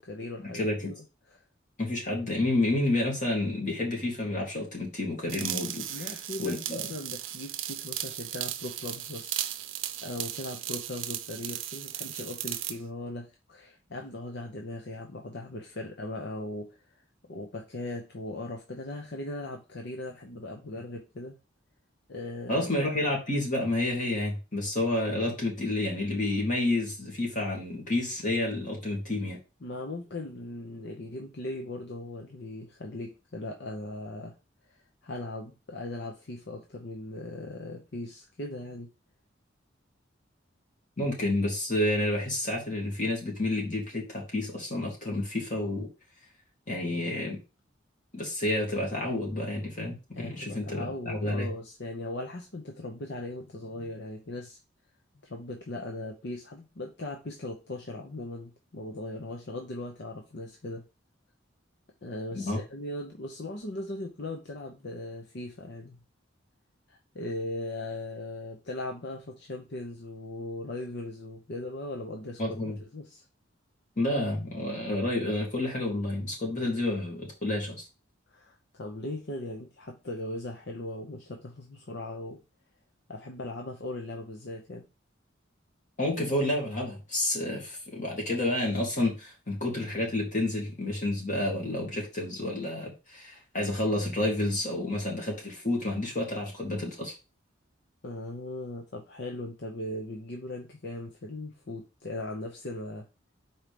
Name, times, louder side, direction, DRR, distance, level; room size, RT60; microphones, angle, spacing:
voice 1, 0.0-1.4 5.9-9.4 10.0-17.0 17.3-21.4 22.1-22.6 29.6-34.3 34.7-38.9 50.1-54.6 55.2-60.9 62.0-66.0 66.9-73.2 78.3-82.4 83.1-84.9 98.0-103.0, left 1 dB, 60° left, 2 dB, 0.9 m, -39 dB
voice 2, 0.5-0.9 1.8-6.1 6.4-6.9 22.5-29.4 41.0-45.9 46.7-47.4 48.1-51.5 62.3-62.6 72.4-72.8 74.0-77.8 86.0-97.1, left 1 dB, 40° left, -2 dB, 2.9 m, -30 dB
sound 1, 5.3-12.8, right 12 dB, 80° right, 0.6 m, -36 dB
4.8 x 4.4 x 5.2 m, 0.29 s
head